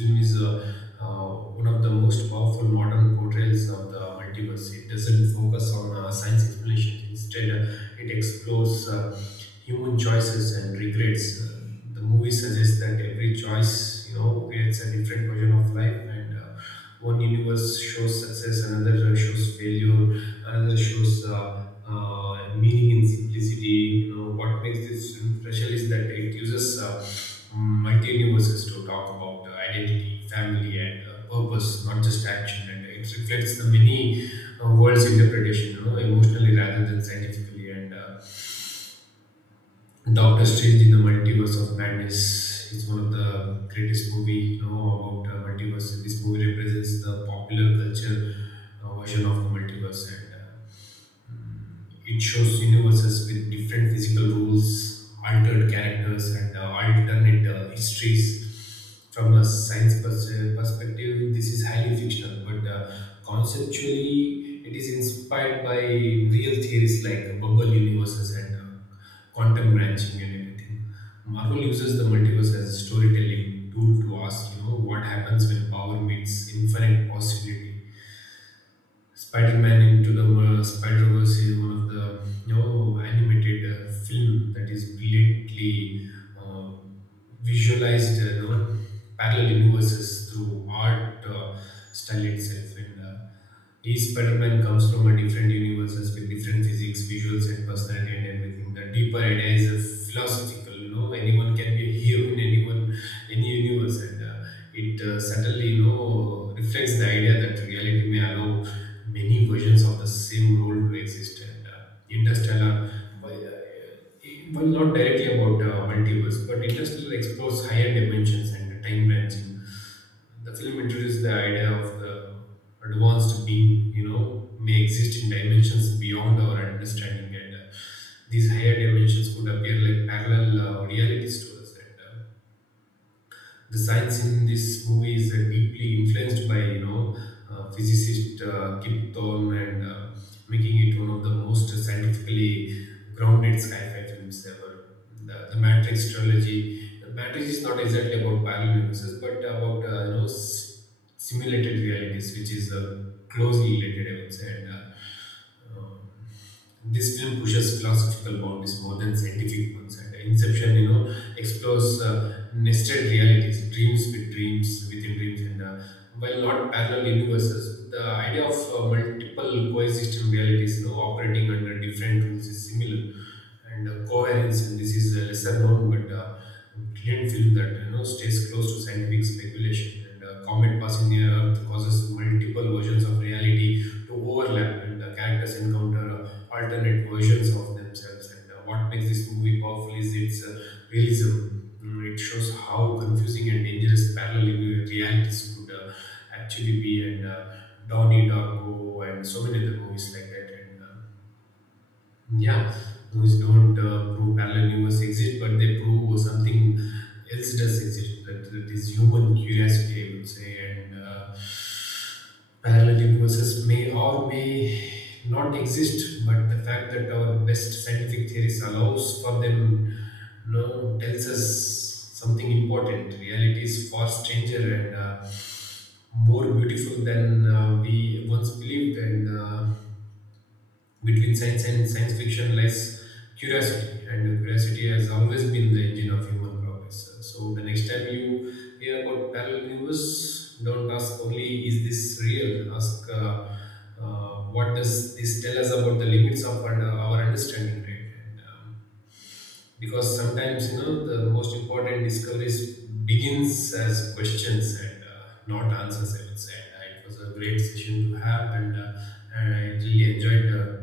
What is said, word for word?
film is uh, uh, one of the most powerful modern portrayals of the multiverse. It doesn't focus on uh, science explanation. Instead, uh, it explores uh, human choices and regrets. Uh, the movie suggests that every choice, you know, creates a different version of life, and uh, one universe shows success, another shows failure, another shows uh, uh, meaning in simplicity. You know, what makes this film special is that it uses uh, multi universes to talk about uh, identity, family, and uh, purpose, not just action. And it reflects the many uh, worlds interpretation, you know, emotionally rather than scientifically. And uh, Doctor Strange in the Multiverse of Madness is one of the greatest movie, you know, about uh, multiverse. This movie represents the popular culture uh, version of the multiverse, and uh, it shows universes with different physical rules, altered characters, and uh, alternate uh, histories. From a science pers- perspective, this is highly fictional, but uh, conceptually, it is inspired by real theories like bubble universes and uh, quantum branching and everything. Marvel uses the multiverse as a storytelling tool to ask, you know, what happens when power meets infinite possibility. Spider-Man into the uh, Spider-Verse is one of the, you know, animated uh, film that is brilliantly uh, visualized, uh, you know, parallel universes through art uh, style itself. And uh, each Spider-Man comes from a different universes with different physics, visuals, and personality and everything. The deeper idea is a philosophical. You know, anyone can be a hero in anyone, any universe, and uh, it uh, certainly, you know, reflects the idea that reality may allow many versions of the same role to exist. And uh, Interstellar, while, uh, while not directly about uh, multiverse, but Interstellar explores higher dimensions and time branching. The film introduced the idea of the advanced being, you know, may exist in dimensions beyond our understanding, and uh, these higher dimensions could appear like parallel uh, realities to us. And uh, the science in this movie is uh, deeply influenced by, you know, uh, physicist uh, Kip Thorne, and uh, making it one of the most scientifically grounded sci-fi films ever. The, the Matrix trilogy. The Matrix is not exactly about parallel universes, but about uh, you know s- simulated realities, which is uh, closely related, I would say. And uh, um, this film pushes philosophical boundaries more than scientific ones. And Inception, you know, explores uh, nested realities, dreams with dreams within dreams, and uh, while not parallel universes, the idea of uh, multiple coexisting realities, you know, operating under different rules is similar. And uh, coherence, and this is a lesser known but uh, brilliant film that, you know, stays close to scientific speculation. And uh, comet passing near Earth causes multiple versions of reality to overlap, and the characters encounter uh, alternate versions of themselves. And uh, what makes this movie powerful is its uh, realism. Mm, It shows how confusing and dangerous parallel uni- realities could uh, actually be, and uh, Donnie Darko and so many other movies like that. And uh, yeah, movies don't uh, prove parallel universe exist, but they prove something else does exist. That, that is human curiosity, I would say. And uh, parallel universes may or may not exist, but the fact that our best scientific theories allows for them, you know, tells us something important. Reality is far stranger and uh, more beautiful than uh, we once believed. And uh, between science and science fiction lies curiosity, and curiosity has always been the engine of human progress. Uh, So the next time you hear about parallel universe, don't ask only is this real. Ask uh, uh, what does this tell us about the limits of our, our understanding, right? And, um, because sometimes, you know, the most important discoveries begins as questions and uh, not answers, I would say. And, uh, it was a great session to have, and uh, and I really enjoyed. Uh,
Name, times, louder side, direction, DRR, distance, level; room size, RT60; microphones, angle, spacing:
voice 1, 0.0-38.9 40.0-78.5 79.1-86.8 87.4-88.9 89.2-93.2 93.5-111.8 112.1-120.0 120.4-122.4 122.8-132.2 133.3-144.8 145.1-150.6 151.2-152.9 153.3-191.4 191.8-201.0 202.3-212.3 212.6-229.7 231.0-248.7 249.1-260.7, left 1 dB, 55° left, -1 dB, 4.9 m, -23 dB
22.0 x 8.1 x 4.8 m, 0.90 s
head